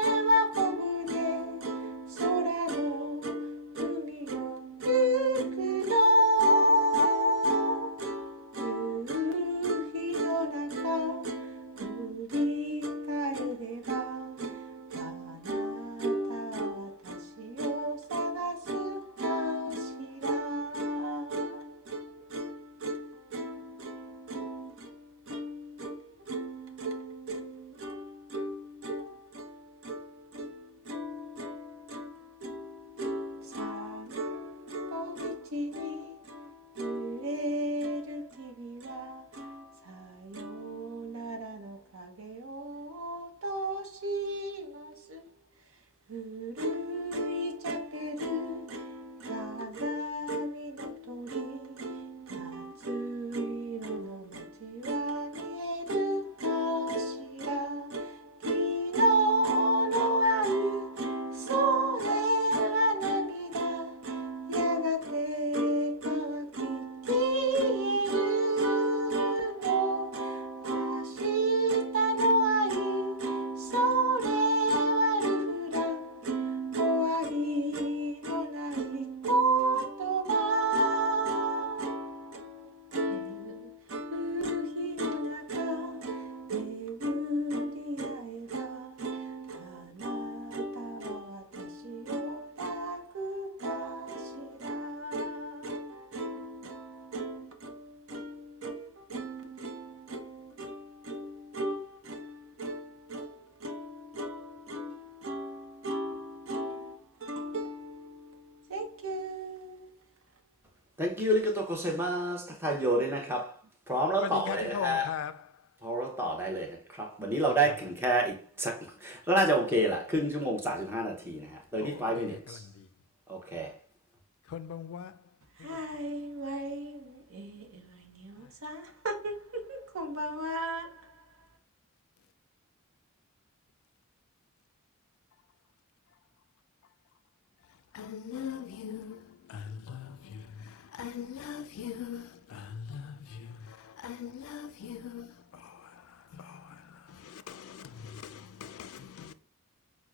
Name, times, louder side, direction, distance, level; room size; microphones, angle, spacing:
voice 1, 0.0-45.3 46.1-108.4 108.7-109.9 125.6-130.9, right 1 dB, 70° right, 0.8 m, -31 dB
voice 2, 111.0-113.5 113.9-115.1 115.8-122.6 123.3-123.7, right 1 dB, 10° right, 0.7 m, -29 dB
voice 3, 114.2-115.3 117.6-117.7 121.8-122.9 124.5-125.2 125.6-125.7 137.9-146.0 146.3-149.3, left 8 dB, 70° left, 0.3 m, -41 dB
6.0 x 2.1 x 2.3 m
head